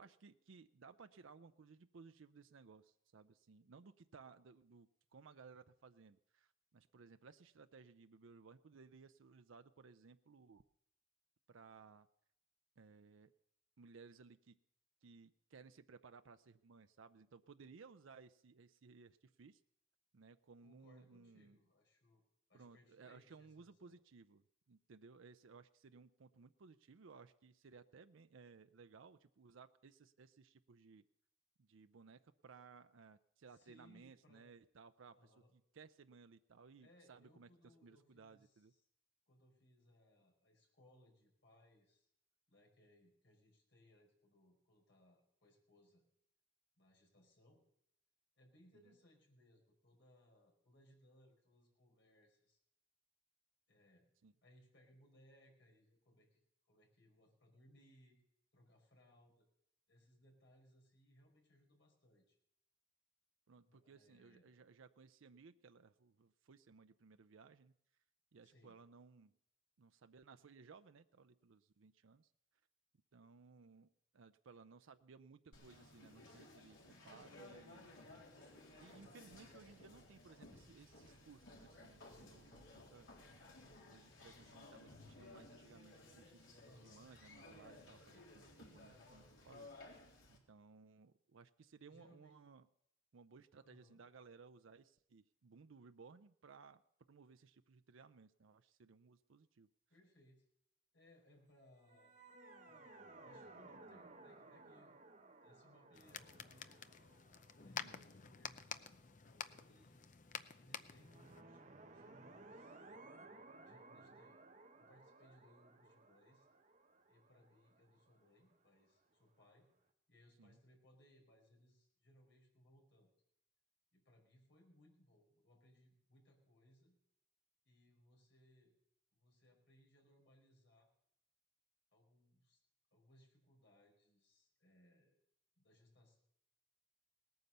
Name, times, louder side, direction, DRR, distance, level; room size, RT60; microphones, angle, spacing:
voice 1, 0.0-10.6 11.5-12.1 12.8-13.3 13.8-14.6 15.0-19.6 20.1-21.6 22.5-31.0 31.6-35.3 35.7-37.5 37.8-38.7 48.9-49.0 54.2-54.3 63.5-67.7 68.3-69.3 69.8-72.3 73.1-78.0 78.8-83.1 83.9-90.1 90.5-92.7 93.1-96.8 97.1-99.7 107.8-108.0 120.4-120.6, right 5 dB, 85° right, 10 dB, 0.5 m, -61 dB
voice 2, 20.6-22.2 22.5-24.0 33.4-34.5 35.1-35.5 36.8-38.8 39.3-42.1 42.5-46.0 46.8-47.6 48.3-52.6 53.7-54.1 54.4-56.4 56.7-58.2 58.5-59.4 59.9-62.4 63.5-64.5 68.4-68.8 86.6-87.1 91.9-92.4 93.6-94.0 99.9-100.4 100.9-107.1 107.6-110.1 110.5-112.8 113.2-114.4 114.8-116.5 117.1-119.7 120.1-123.1 123.9-127.0 127.6-128.7 129.1-130.9 131.9-132.6 132.9-135.2 135.6-136.2, equal, 65° left, -1 dB, 5.2 m, -68 dB
Conversation, 75.5-90.4, left 2 dB, 85° left, 3.9 m, -58 dB
sound 1, 101.8-109.0 110.9-118.7, right 2 dB, 40° right, 1.2 m, -60 dB
sound 2, 105.9-111.4, left 7 dB, 40° left, 0.6 m, -50 dB
19.0 x 9.5 x 6.8 m, 0.77 s
head